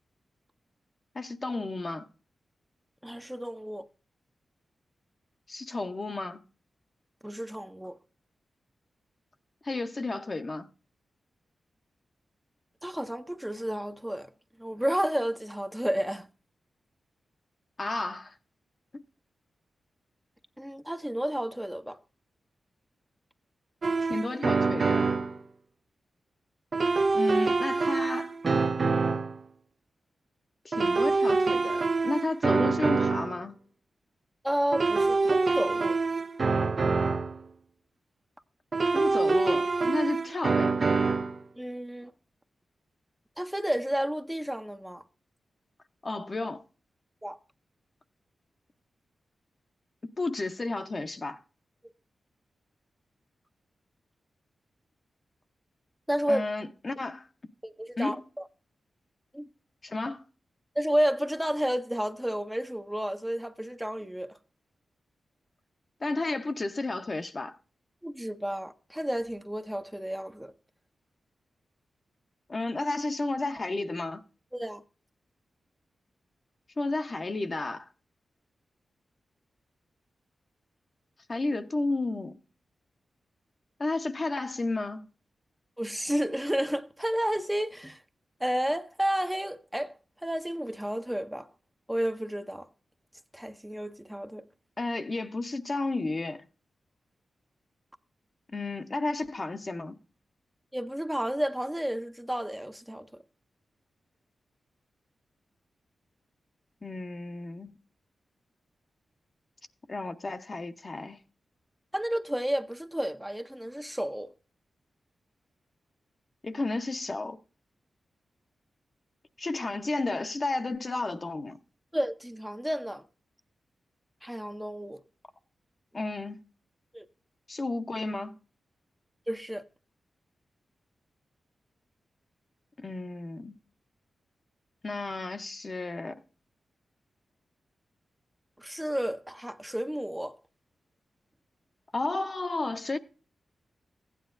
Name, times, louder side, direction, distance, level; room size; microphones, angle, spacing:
voice 1, 1.1-2.1 5.5-6.4 9.6-10.7 17.8-18.4 18.9-19.0 24.0-25.1 27.1-28.3 30.6-33.5 38.9-40.7 46.0-46.6 50.2-51.4 56.3-57.3 58.0-58.2 59.8-60.2 66.0-67.6 72.5-74.2 76.8-77.9 81.3-82.4 83.8-85.1 94.8-96.5 98.5-100.0 106.8-107.8 109.9-111.2 116.4-117.4 119.4-121.6 125.9-126.4 127.5-128.4 132.8-133.5 134.8-136.2 141.9-143.0, left 2 dB, 40° left, 0.8 m, -32 dB
voice 2, 3.0-3.9 7.2-8.0 12.8-14.3 14.6-16.3 20.6-22.0 34.4-36.0 41.6-42.1 43.4-45.0 47.2-47.4 56.1-56.4 57.6-58.5 59.3-59.5 60.8-64.4 68.0-70.5 74.5-74.8 85.8-88.0 88.4-90.0 90.2-91.5 91.9-92.7 93.3-94.5 100.7-103.2 111.9-114.3 121.9-123.0 124.2-125.0 126.9-127.1 129.3-129.6 138.6-140.4, equal, 5° right, 0.6 m, -31 dB
sound 1, 23.8-25.4 26.7-29.4 30.7-33.4 34.7-37.4 38.7-41.4, right 4 dB, 55° right, 0.6 m, -26 dB
15.0 x 9.2 x 2.5 m
cardioid pair, 55°, 0 cm